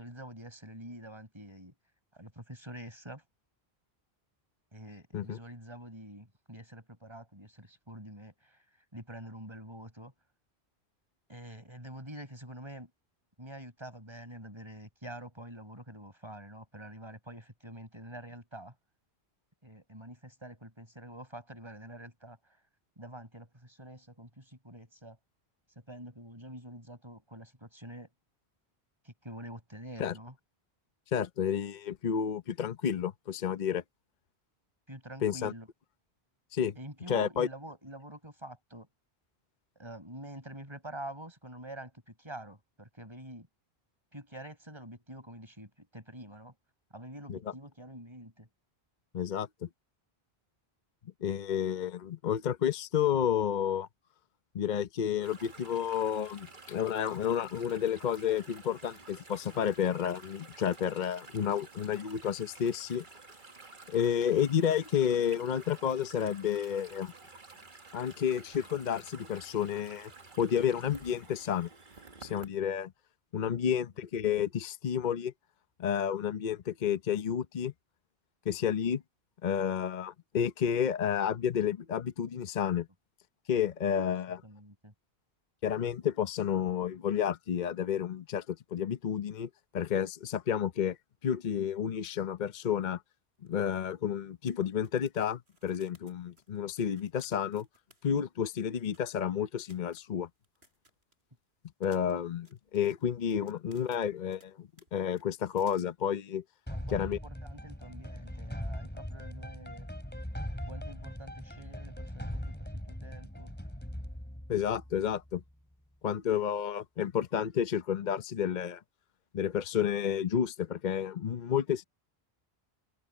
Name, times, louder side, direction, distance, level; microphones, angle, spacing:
voice 1, 0.0-1.7 2.1-3.2 4.7-8.6 8.9-10.1 11.3-12.9 13.4-18.7 19.6-22.6 23.0-25.2 25.8-28.1 29.0-30.3 34.9-35.7 36.8-38.9 39.8-43.5 44.1-46.5 46.9-48.5 73.4-73.5 84.4-84.9 106.7-109.9 110.7-113.5, right 1 dB, 25° right, 5.7 m, -47 dB
voice 2, 31.1-33.8 35.2-35.5 36.5-36.8 37.1-37.5 47.3-47.4 49.1-49.7 51.2-53.9 54.5-63.0 63.9-67.1 67.9-70.1 70.4-71.7 72.2-72.9 73.3-75.3 75.8-77.7 78.5-79.0 79.4-82.9 83.5-84.4 85.6-91.0 91.2-93.0 93.4-97.7 98.0-100.3 101.8-106.4 106.9-107.2 114.5-115.4 116.0-118.8 119.3-121.8, left 8 dB, 50° left, 0.8 m, -31 dB
sound 1, 55.2-72.5, right 3 dB, 50° right, 1.8 m, -52 dB
sound 2, 93.5-93.6 93.8-93.9 94.4-98.3 98.6-98.7 98.9-99.2 99.6-101.4 101.8-104.5 104.8-104.9 105.2-105.8, right 1 dB, 75° right, 6.5 m, -63 dB
sound 3, 106.7-115.5, equal, 10° left, 2.9 m, -40 dB
omnidirectional pair, 1.1 m